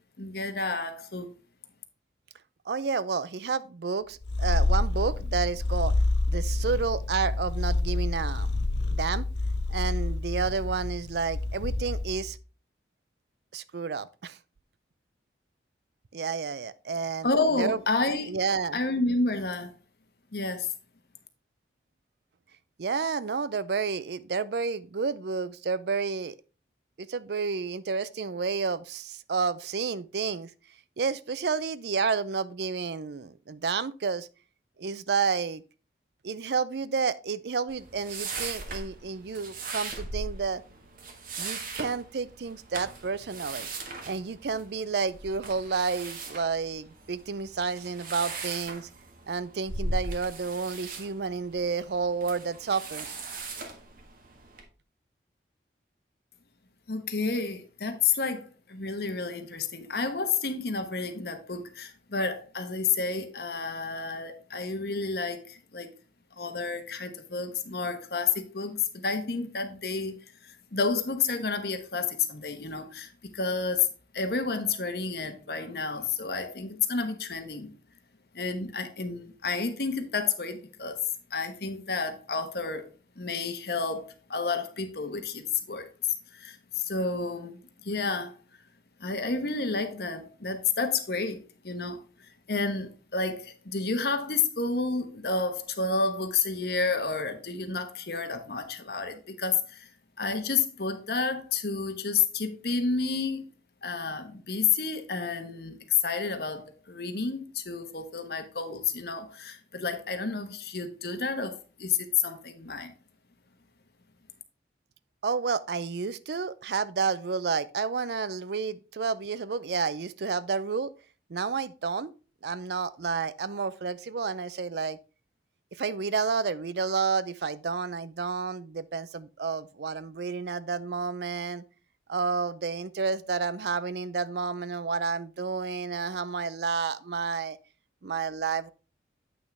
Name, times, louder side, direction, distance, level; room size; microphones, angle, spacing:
voice 1, 0.2-1.3 17.2-18.4 18.7-19.7 20.3-20.7 56.9-65.9 66.4-77.7 78.3-82.9 83.2-88.3 89.0-99.9 100.2-103.4 103.8-112.9, left 4 dB, 60° left, 1.1 m, -30 dB
voice 2, 2.7-5.9 6.3-8.5 8.9-9.2 9.7-12.4 13.5-14.4 16.1-17.3 17.6-17.8 18.3-18.8 22.8-26.3 27.0-30.5 31.0-34.3 34.8-35.6 36.2-40.6 41.4-43.7 44.1-48.9 49.3-53.2 115.2-120.9 121.3-122.1 122.4-125.0 125.8-131.6 132.1-137.6 138.0-138.7, right 5 dB, 70° right, 0.5 m, -30 dB
Purr, 4.2-12.3, left 2 dB, 85° left, 0.6 m, -28 dB
sound 1, 37.7-54.6, right 3 dB, 50° right, 1.4 m, -39 dB
8.5 x 5.9 x 3.3 m
head